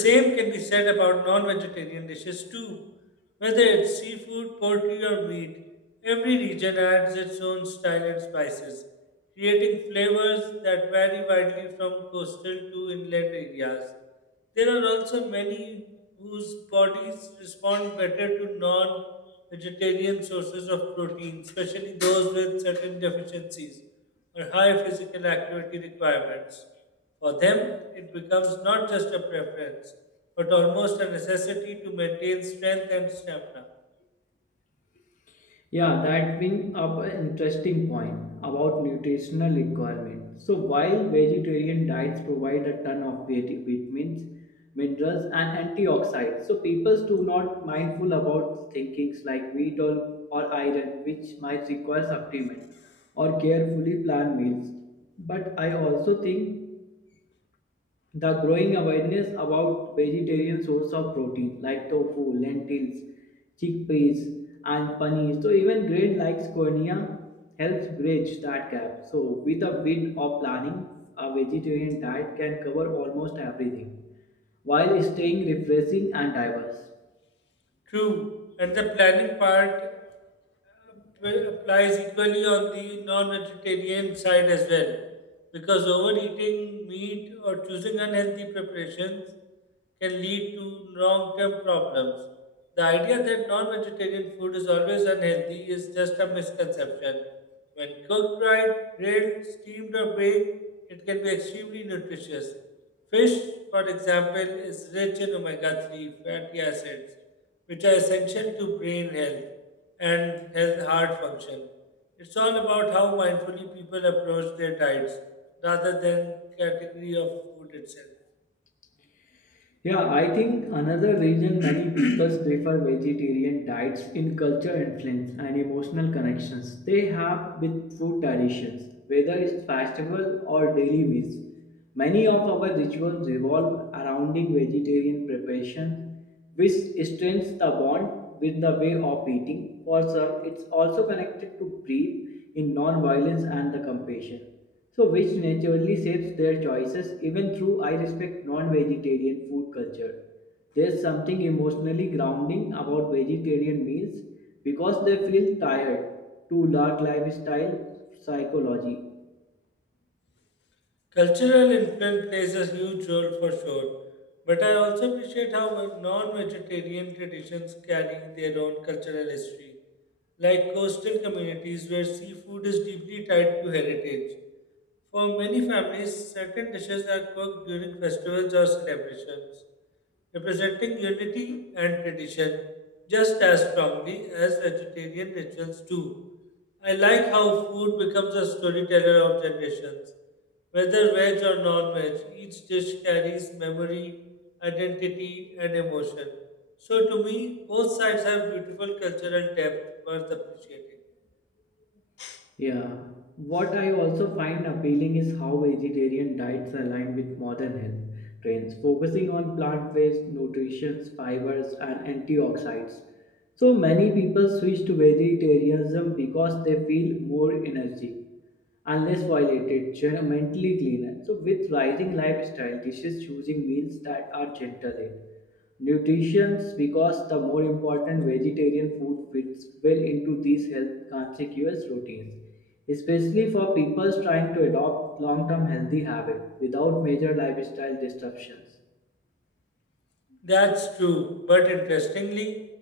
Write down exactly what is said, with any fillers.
same can be said about non vegetarian dishes too. Whether it's seafood, poultry, or meat, every region adds its own style and spices, creating flavors that vary widely from coastal to inland areas. There are also many whose bodies respond better to non vegetarian sources of protein, especially those with certain deficiencies or high physical activity requirements. For them, it becomes not just a preference, but almost a necessity to maintain strength and stamina. Yeah, that brings up an interesting point about nutritional requirement. So while vegetarian diets provide a ton of vit- vitamins, minerals, and antioxidants, so people do not mindful about thinkings like wheat or, or iron, which might require supplement or carefully planned meals. But I also think the growing awareness about vegetarian source of protein like tofu, lentils, chickpeas, and paneer, so even grain like squania helps bridge that gap. So with a bit of planning, a vegetarian diet can cover almost everything while staying refreshing and diverse. True, and the planning part uh, well, applies equally on the non vegetarian side as well, because overeating meat or choosing unhealthy preparations can lead to long term problems. The idea that non vegetarian food is always unhealthy is just a misconception. When cooked right, grilled, steamed, or baked, it can be extremely nutritious. Fish, for example, is rich in omega three fatty acids, which are essential to brain health and health heart function. It's all about how mindfully people approach their diets rather than category of food itself. Yeah, I think another reason many people prefer vegetarian diets in culture influence and emotional connections they have with food traditions, whether it's festival or daily meals. Many of our rituals revolve around vegetarian preparation, which strengthens the bond with the way of eating. For some, it's also connected to belief in non-violence and the compassion. So, which naturally shapes their choices, even through I respect non vegetarian food culture. There's something emotionally grounding about vegetarian meals because they feel tired to large lifestyle psychology. Cultural influence plays a huge role for sure, but I also appreciate how non vegetarian traditions carry their own cultural history. Like coastal communities where seafood is deeply tied to heritage. For many families, certain dishes are cooked during festivals or celebrations, representing unity and tradition just as strongly as vegetarian rituals do. I like how food becomes a storyteller of generations. Whether veg or non veg, each dish carries memory, identity, and emotion. So, to me, both sides have beautiful cultural depth worth appreciating. Yeah. What I also find appealing is how vegetarian diets align with modern health trends, focusing on plant-based nutrition, fibers, and antioxidants. So many people switch to vegetarianism because they feel more energy and less violated, gen- mentally cleaner. So with rising lifestyle, dishes choosing meals that are gentle in nutrition because the more important vegetarian food fits well into these health conscious routines, especially for people trying to adopt long-term healthy habits without major lifestyle disruptions. That's true, but interestingly,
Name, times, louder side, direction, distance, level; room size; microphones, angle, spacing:
voice 1, 0.0-2.8 3.4-5.6 6.0-8.8 9.4-13.9 14.6-15.9 16.2-19.0 19.5-23.7 24.3-26.4 27.2-29.7 30.4-33.6 77.9-78.3 78.6-80.0 81.2-85.0 85.5-89.2 90.0-92.2 92.8-97.3 97.8-99.4 99.7-100.5 100.9-102.5 103.1-107.0 107.7-109.4 110.0-111.6 112.3-115.2 115.6-118.1 121.6-122.2 161.1-164.0 164.5-169.7 170.4-174.3 175.1-179.4 180.3-182.7 183.1-186.1 186.8-190.0 190.7-194.1 194.6-196.3 196.9-200.4 200.7-200.8 202.2-202.4 240.4-242.6, left 2 dB, 85° left, 1.5 m, -25 dB
voice 2, 35.7-44.5 44.7-52.7 53.2-54.8 55.2-56.7 58.1-63.1 63.6-67.3 67.6-70.9 71.2-74.0 74.6-76.8 119.8-128.8 129.1-131.5 132.0-136.2 136.6-142.3 142.5-144.4 145.0-150.2 150.8-154.2 154.6-156.2 156.5-157.9 158.3-159.1 202.6-213.0 213.6-218.1 218.9-225.2 225.8-232.3 232.9-238.6, left 1 dB, 45° left, 1.0 m, -25 dB
16.5 x 12.5 x 4.7 m
head